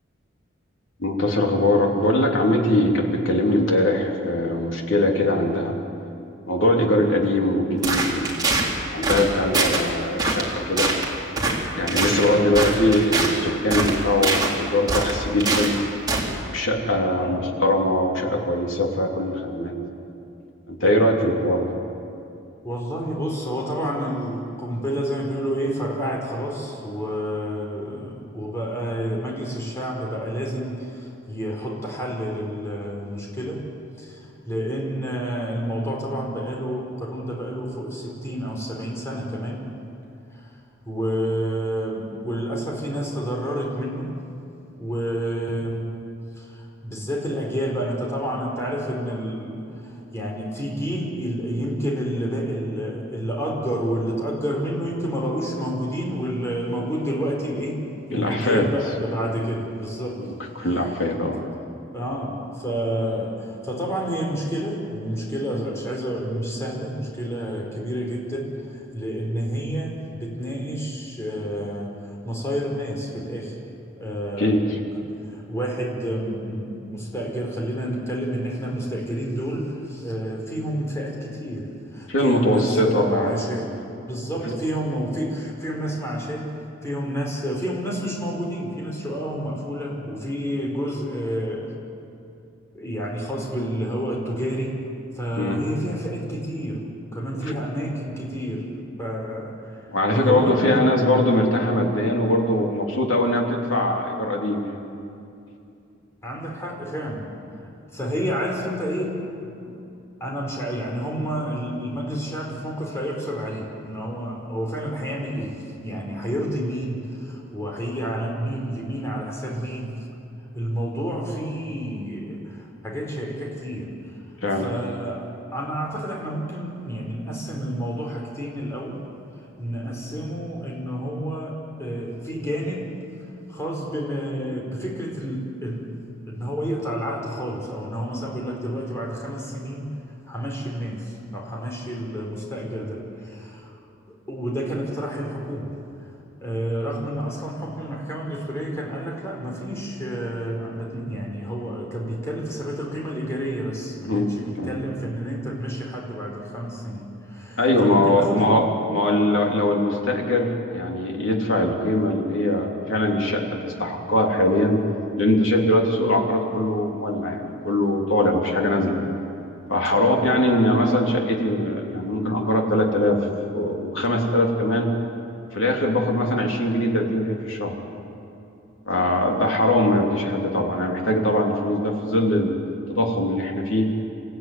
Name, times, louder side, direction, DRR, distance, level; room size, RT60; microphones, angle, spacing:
voice 1, 1.0-5.8 6.5-8.4 8.9-10.9 11.7-15.8 16.5-19.7 20.7-21.8 58.1-58.7 60.2-61.4 74.4-74.6 82.1-83.3 84.4-84.6 95.4-95.6 97.4-97.5 99.9-104.7 124.4-124.7 154.0-154.3 154.6-154.7 157.6-158.6 158.9-164.8 165.2-169.0 169.7-173.2 173.5-174.9 175.5-177.7 178.9-182.6 182.9-183.9, left 1 dB, 80° left, 0 dB, 3.4 m, -21 dB
voice 2, 3.3-3.7 17.2-17.5 22.6-33.6 34.0-39.6 40.3-40.5 40.8-44.1 44.8-45.9 46.4-57.8 58.1-60.2 60.5-60.7 61.9-73.6 74.0-74.6 75.3-83.7 84.0-86.5 86.8-91.8 92.7-94.8 95.1-98.7 99.0-100.9 106.2-107.3 107.9-109.7 110.2-120.0 120.5-124.0 124.6-129.1 129.6-132.9 133.5-139.9 140.2-143.7 144.3-145.7 146.4-158.5 169.9-170.0, equal, 15° left, -2 dB, 4.5 m, -29 dB
sound 1, 7.8-8.7 9.0-9.3 9.5-9.8 10.2-10.5 10.8-11.1 11.4-11.6 11.9-13.3 13.7-14.5 14.9-15.7 16.1-16.3, right 3 dB, 20° right, 3.5 m, -23 dB
28.0 x 16.0 x 9.4 m, 2.6 s
head